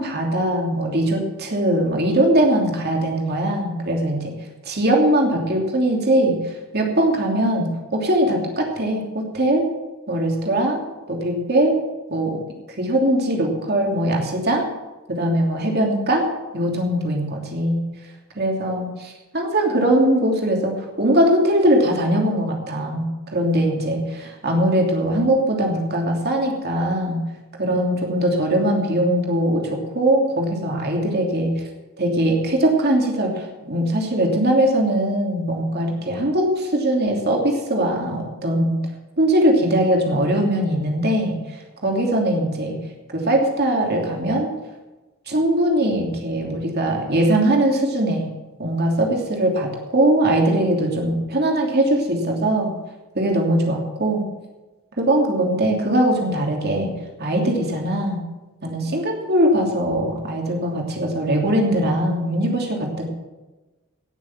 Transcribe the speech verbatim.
바다 뭐 리조트 뭐 이런 데만 가야 되는 거야. 그래서 인제 지역만 바뀔 뿐이지 몇 번 가면 옵션이 다 똑같아. 호텔, 뭐 레스토랑, 뭐 뷔페, 뭐 그 현지 로컬 뭐 야시장 그다음에 뭐 해변가 요 정도인 거지. 그래서 항상 그런 곳을 해서 온갖 호텔들을 다 다녀본 것 같아. 그런데 인제 아무래도 한국보다 물가가 싸니까 그런 조금 더 저렴한 비용도 좋고 거기서 아이들에게 되게 쾌적한 시설 음 사실 베트남에서는 뭔가 이렇게 한국 수준의 서비스와 어떤 품질을 기대하기가 좀 어려운 면이 있는데 거기서는 인제 그 파이브 스타를 가면 충분히 이렇게 우리가 예상하는 수준의 뭔가 서비스를 받고 아이들에게도 좀 편안하게 해줄 수 있어서 그게 너무 좋았고 그건 그건데 그거하고 좀 다르게 아이들이잖아. 나는 싱가포르 가서 아이들과 같이 가서 레고랜드랑 유니버셜 갔다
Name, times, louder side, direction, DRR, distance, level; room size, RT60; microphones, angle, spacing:
voice 1, 0.0-4.3 4.6-9.7 10.1-10.8 11.1-11.8 12.1-12.4 12.8-14.6 15.1-16.2 16.5-17.8 18.3-27.2 27.6-31.5 32.0-38.8 39.2-42.8 43.1-44.5 45.3-48.2 48.6-52.7 53.1-54.2 55.0-56.9 57.2-58.2 58.6-63.1, right 1 dB, 45° right, 1 dB, 2.9 m, -21 dB
17.0 x 7.1 x 7.5 m, 1.1 s
head